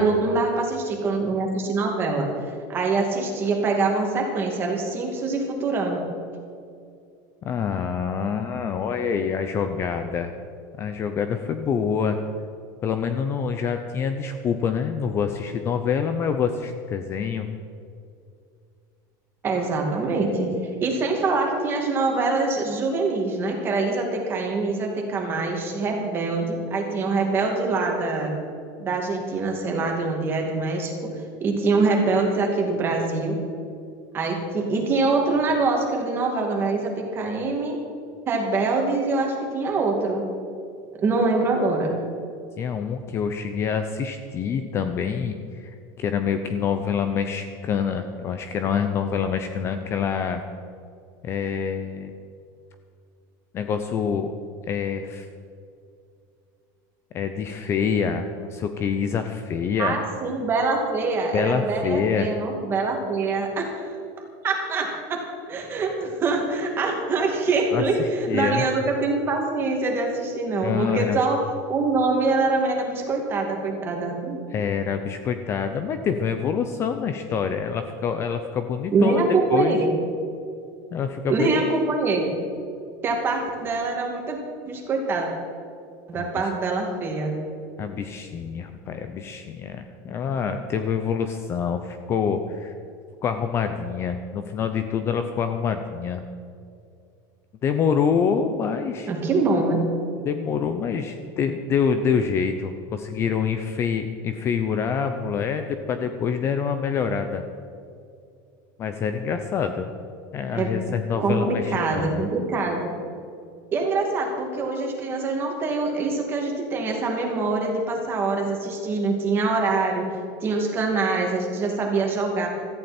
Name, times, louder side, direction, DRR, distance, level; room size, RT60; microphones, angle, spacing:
voice 1, 0.0-6.1 19.4-28.3 28.8-30.9 31.4-33.4 34.1-37.8 38.3-40.2 41.0-42.0 59.8-63.8 64.4-65.2 65.5-71.4 71.7-74.4 78.9-79.9 81.3-82.3 83.0-84.4 84.7-85.3 86.1-87.3 99.1-99.8 110.5-110.7 111.2-112.9 113.7-120.1 120.4-122.5, right 3 dB, 20° right, 1 dB, 2.4 m, -24 dB
voice 2, 7.4-10.3 10.8-12.2 12.8-17.5 42.6-45.7 46.0-50.4 51.2-52.1 53.5-54.3 54.7-55.3 57.1-59.9 61.3-62.3 67.7-67.8 68.3-68.6 70.6-71.2 74.5-79.2 79.5-79.8 80.9-81.5 86.1-86.3 87.8-92.7 93.2-96.2 97.6-99.1 100.2-107.4 108.8-109.9 110.3-112.3, left 6 dB, 25° left, 8 dB, 0.6 m, -26 dB
17.0 x 14.5 x 4.4 m, 2.4 s
cardioid pair, 175°, 11 cm